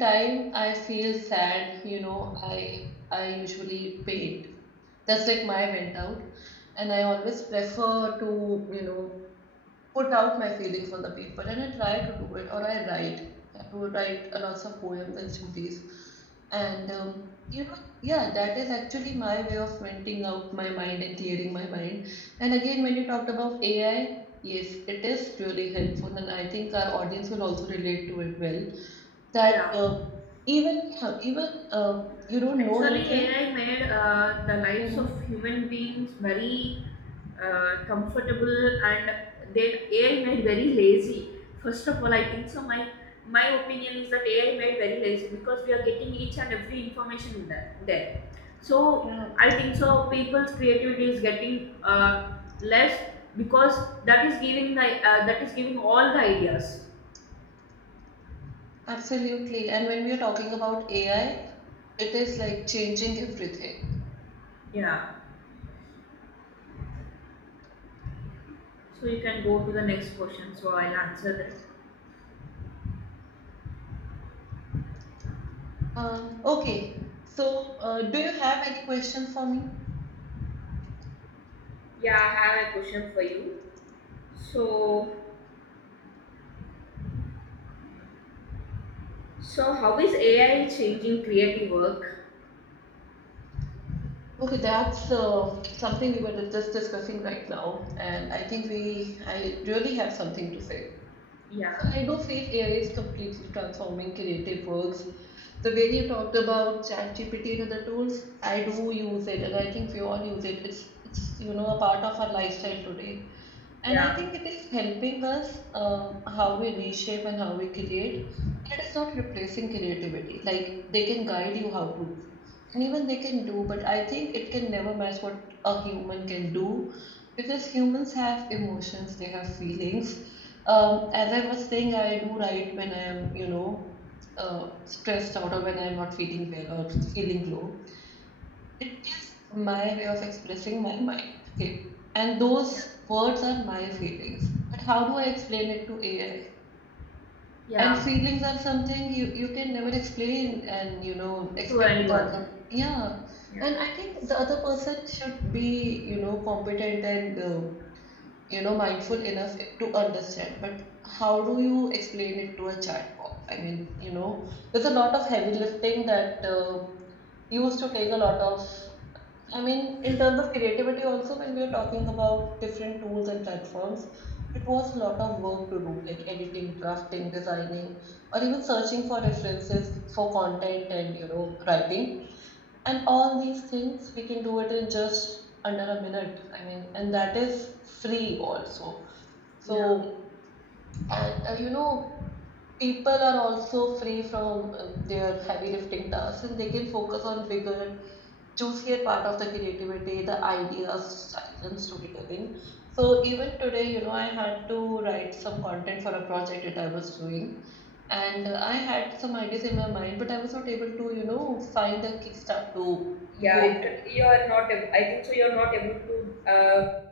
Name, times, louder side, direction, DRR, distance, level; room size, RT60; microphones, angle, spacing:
voice 1, 0.0-2.8 3.1-4.4 5.1-9.1 9.9-13.2 13.5-16.2 16.5-17.2 17.5-24.1 24.4-29.0 29.3-30.0 30.5-32.0 32.3-33.3 34.8-35.1 49.0-49.3 58.9-61.4 62.0-63.8 76.0-76.9 77.4-79.6 94.4-100.8 101.8-110.8 111.1-113.6 113.8-122.1 122.7-125.3 125.6-133.8 134.4-138.2 138.8-141.3 141.6-141.7 142.1-146.5 147.8-152.4 152.7-157.7 158.5-160.7 161.0-166.8 167.5-168.9 169.5-174.3 174.5-182.5 182.8-185.4 185.6-189.2 189.6-190.1 191.1-192.0 192.8-198.2 198.6-207.8 208.1-213.0 213.5-213.8, right 1 dB, 15° right, 3 dB, 0.6 m, -29 dB
voice 2, 32.8-36.7 37.4-39.1 39.5-41.2 41.6-42.8 43.3-45.2 45.5-47.6 47.9-48.0 48.6-49.0 49.4-52.2 52.6-53.0 53.4-56.7 63.9-64.0 64.7-65.1 69.0-71.5 82.0-83.5 84.4-85.1 87.1-87.2 89.4-92.1 101.5-101.9 113.9-114.2 118.4-118.5 136.9-137.0 144.4-144.5 147.7-148.0 151.7-152.2 153.5-153.6 170.1-170.2 179.2-179.3 189.7-189.9 191.0-191.1 213.4-213.7 214.1-216.9, left 3 dB, 50° left, 6 dB, 0.4 m, -24 dB
7.2 x 4.8 x 3.6 m, 0.87 s
head